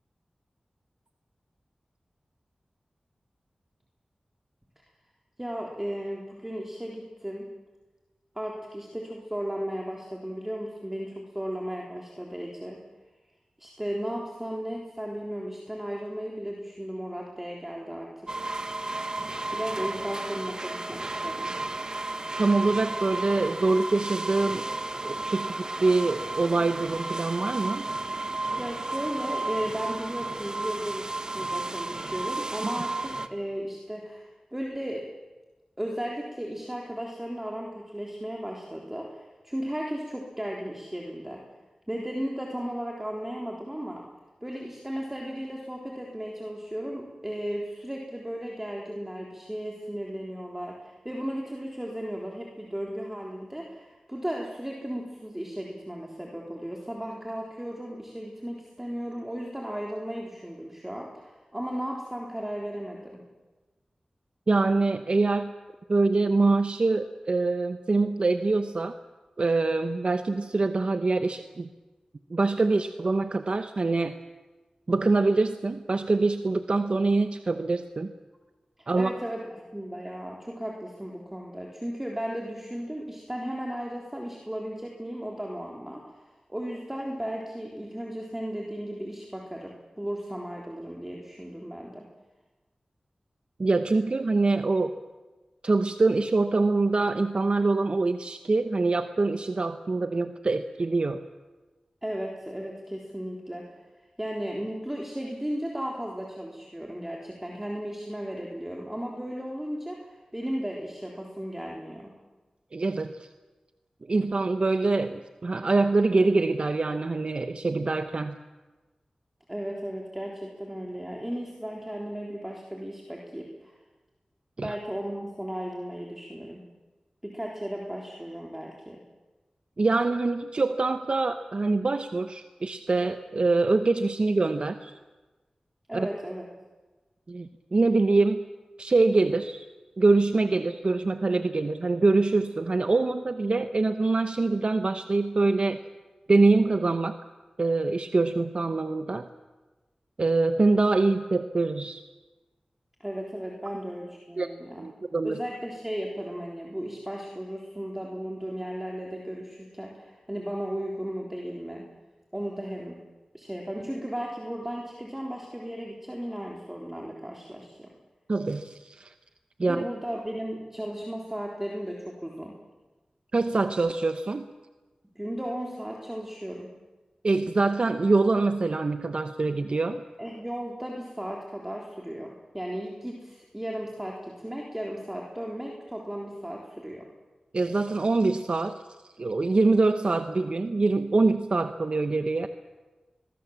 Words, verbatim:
Ya e, bugün işe gittim. Artık işte çok zorlanmaya başladım biliyor musun? Beni çok zorlamaya başladı Ece. İşte ne yapsam ne etsem bilmiyorum. İşten ayrılmayı bile düşündüm, o raddeye geldi artık. Biraz o yüzden seninle konuşmak istedim. Tam olarak böyle zorluk yaşadığın spesifik bir olay, durum falan var mı? Ya şöyle, e, ben biliyorsun yıldır burada çalışıyorum ama artık e, işte böyle özellikle iş arkadaşlarımla aram kötüleşmeye başladı. Çünkü herkes çok gergin iş yerinde. Nedenini de tam olarak anlayamadım ama böyle işte mesela biriyle sohbet etmeye çalışıyorum. E, sürekli böyle gerginler, bir şeye sinirleniyorlar ve bunu bir türlü çözemiyorlar. Hep bir döngü halinde. Bu da sürekli mutsuz işe gitmeme sebep oluyor. Sabah kalkıyorum, işe gitmek istemiyorum. O yüzden ayrılmayı düşündüm şu an. Ama ne yapsam karar veremedim. Yani eğer böyle maaşı e, seni mutlu ediyorsa e, belki bir süre daha diğer iş, başka bir iş bulana kadar hani bakınabilirsin. Başka bir iş bulduktan sonra yine çıkabilirsin. Ama Evet evet, aslında ya çok haklısın bu konuda. Çünkü ben de düşündüm, işten hemen ayrılsam iş bulabilecek miyim, o da muamma. O yüzden belki ilk önce senin dediğin gibi iş bakarım. Bulursam ayrılırım diye düşündüm ben de. ya çünkü hani o çalıştığın iş ortamında insanlarla olan o ilişki hani yaptığın işi de aslında bir noktada etkiliyor. Evet, evet kesinlikle. Yani mutlu işe gidince daha fazla çalışıyorum gerçekten. Kendimi işime verebiliyorum. Ama böyle olunca benim de iş yapasım gelmiyor. Evet. İnsan böyle ha, ayakları geri geri gider yani hani işe giderken. Evet evet, gerçekten öyle ya. En iyisi ben kendime bir başka bir iş bakayım. Belki ondan sonra ayrılmayı düşünürüm. Birkaç yere başvururum belki. Yani hani hiç yoktansa hani başvur işte e, özgeçmişini gönder. Evet evet. Ne bileyim şey gelir, görüşme gelir, görüşme talebi gelir. Hani görüşürsün. Hani olmasa bile en azından şimdiden başlayıp böyle deneyim kazanmak e, iş görüşmesi anlamında e, seni daha iyi hissettirir. Evet evet, ben de öyle düşünüyorum ya. Kazanır. Özellikle şey yaparım, hani bu iş başvurusunda bulunduğum yerlerle de görüşürken hani bana uygun mu değil mi? Onu da hem şey yaparım. Çünkü belki buradan çıkacağım, başka bir yere gideceğim, yine aynı sorunlarla karşılaşacağım. Tabii. Ve Yani burada benim çalışma saatlerim de çok uzun. kaç saat çalışıyorsun? Günde on saat çalışıyorum. E, zaten yola mesela ne kadar süre gidiyor? Eh, yolda bir saat kadar sürüyor. Yani git yarım saat gitmek, yarım saat dönmek, toplam bir saat sürüyor. E, zaten on bir saat, yirmi dört saat bir gün, yirmi, on üç saat kalıyor geriye.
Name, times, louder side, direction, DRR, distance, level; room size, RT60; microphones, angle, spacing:
voice 1, 5.4-7.5 8.4-12.8 13.6-18.5 19.5-21.5 28.6-31.1 31.3-35.0 35.8-41.4 41.9-44.0 44.4-63.2 78.8-92.1 102.0-103.7 104.2-112.1 119.5-123.7 124.6-126.6 127.2-129.0 135.9-136.5 153.0-154.8 155.2-161.9 162.3-163.0 163.3-167.9 169.6-172.6 175.2-176.7 180.2-187.1, equal, 15° right, -1 dB, 3.7 m, -35 dB
sound 1, 18.3-33.3, right 2 dB, 40° right, 1.4 m, -33 dB
voice 2, 22.4-24.6 25.0-27.9 64.5-65.5 65.9-68.9 69.4-71.7 72.3-74.2 74.9-78.1 78.9-79.1 93.6-95.0 95.6-101.2 112.7-113.1 114.1-118.4 124.6-124.7 129.8-135.0 135.9-136.1 137.3-138.4 138.8-139.6 140.0-145.8 146.3-147.2 147.6-149.3 150.2-152.0 154.4-154.5 154.8-155.4 168.3-169.1 169.6-169.8 173.3-174.5 177.2-180.0 187.5-188.8 189.2-192.5, right 3 dB, 60° right, 9 dB, 1.0 m, -24 dB
22.5 x 21.0 x 7.4 m, 1.2 s
cardioid pair, 45°, 2 cm